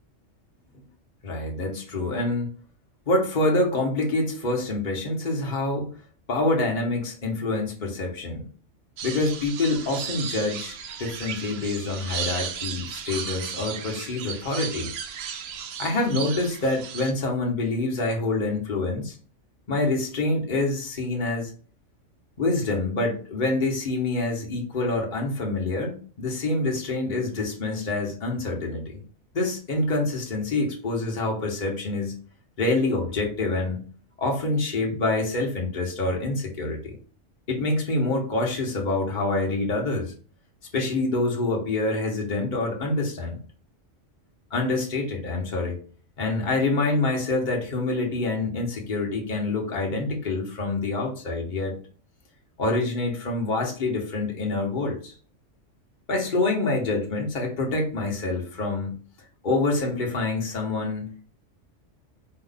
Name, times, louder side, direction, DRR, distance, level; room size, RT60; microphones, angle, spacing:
voice 1, 1.2-2.5 3.1-5.9 6.3-8.4 9.0-14.9 15.8-19.1 19.7-21.5 22.4-29.0 29.3-32.1 32.6-33.8 34.2-37.0 37.5-40.1 40.7-43.4 44.5-45.8 46.2-51.8 52.6-55.1 56.1-58.9 59.4-61.3, left 2 dB, 40° left, -1 dB, 1.2 m, -26 dB
sound 1, 9.0-17.1, right 7 dB, 65° right, 0.8 m, -35 dB
4.4 x 2.5 x 4.0 m, 0.41 s
omnidirectional pair, 1.3 m